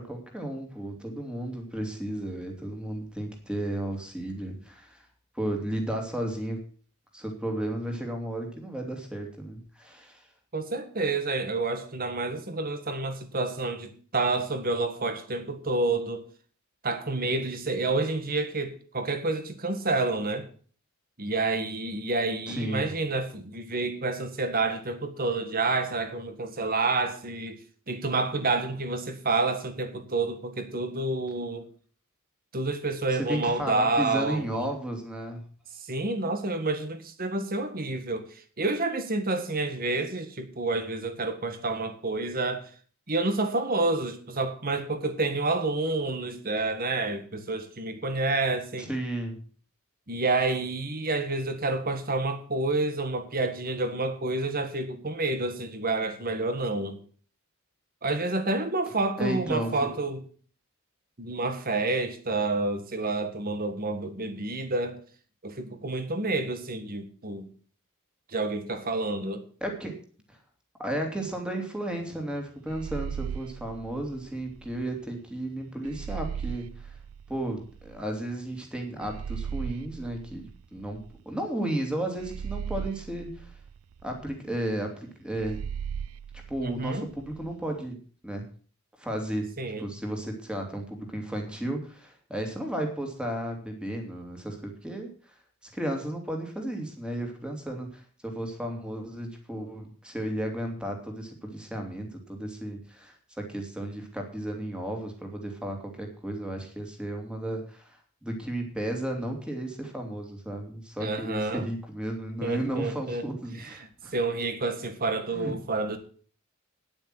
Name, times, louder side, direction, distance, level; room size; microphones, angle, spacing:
voice 1, 0.0-5.0 5.3-6.6 7.1-10.2 22.5-22.9 33.1-35.4 48.8-49.4 59.2-59.9 69.6-69.9 70.8-77.0 77.3-81.0 81.3-83.5 84.0-85.6 86.5-88.0 88.2-88.5 89.0-89.4 89.8-95.3 95.7-103.2 103.5-114.1 115.3-115.5, right 1 dB, 5° right, 2.7 m, -34 dB
voice 2, 10.5-16.2 16.8-20.5 21.2-27.6 27.9-31.7 32.5-34.7 35.8-42.7 43.1-48.9 50.1-57.0 58.0-60.2 61.2-65.0 65.4-67.5 68.3-69.4 86.6-87.1 89.6-89.9 111.0-111.7 112.4-113.3 113.5-113.8 114.1-116.0, right 3 dB, 45° right, 1.7 m, -29 dB
sound 1, 72.7-74.8 75.9-78.0 79.0-81.4 82.2-84.4 85.4-87.5, right 7 dB, 85° right, 0.5 m, -38 dB
9.9 x 8.8 x 7.7 m
head